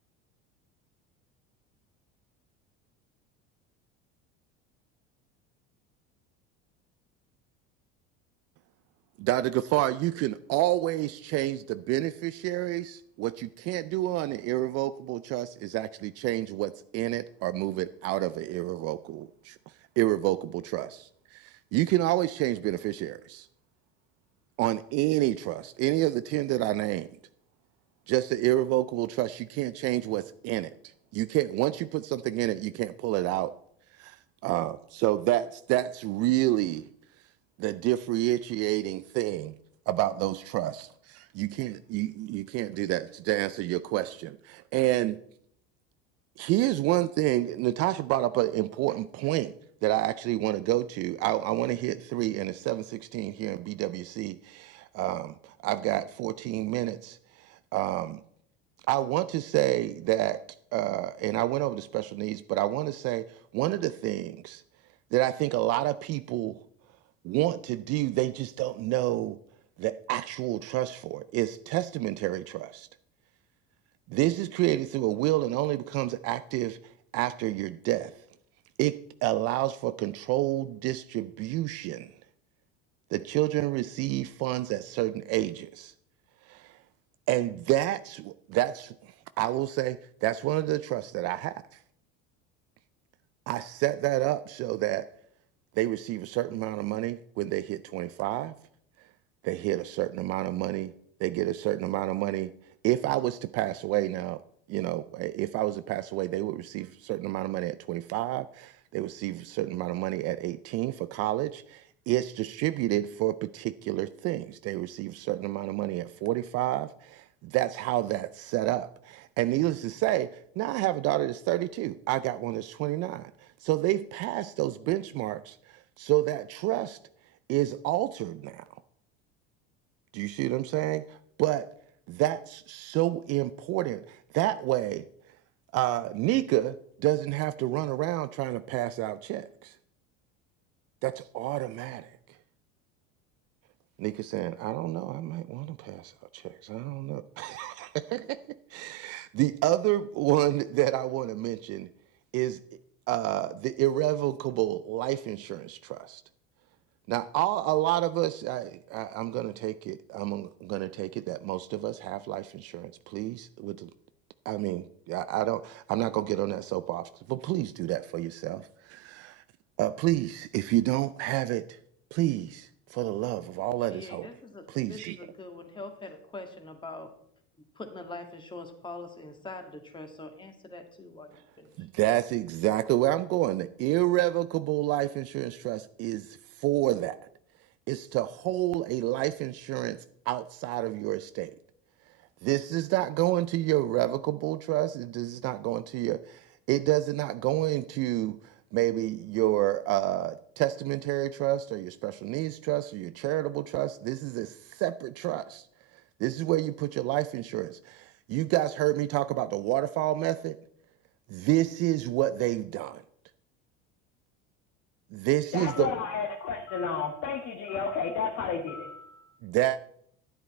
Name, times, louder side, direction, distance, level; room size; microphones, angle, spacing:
voice 1, 9.2-19.6 20.0-23.5 24.6-27.1 28.1-30.7 31.1-33.5 34.0-34.2 34.4-36.9 37.6-39.5 39.9-45.2 46.4-49.6 49.8-58.2 58.9-60.4 60.7-64.6 65.1-66.6 67.2-69.4 69.8-72.9 74.1-76.8 77.1-78.2 78.8-82.1 83.1-85.9 86.5-86.8 87.3-91.8 93.5-95.1 95.8-98.6 99.4-100.9 101.2-102.5 102.8-104.4 104.7-127.0 127.5-128.6 130.1-131.7 132.1-135.1 135.7-139.8 141.0-142.1 144.0-151.9 152.3-152.6 153.1-156.2 157.1-163.9 164.5-169.4 169.8-171.8 172.1-174.3 174.7-175.2 181.8-187.2 187.9-191.5 192.4-205.7 206.2-210.6 211.3-213.0 215.1-215.9 219.4-219.8, right 16 dB, 55° right, 0.5 m, -29 dB
voice 2, 173.8-177.1 177.7-181.9, left 2 dB, 15° left, 1.9 m, -43 dB
voice 3, 215.5-219.3, left 6 dB, 55° left, 1.4 m, -32 dB
11.5 x 10.0 x 4.3 m
supercardioid pair, 110°, 30 cm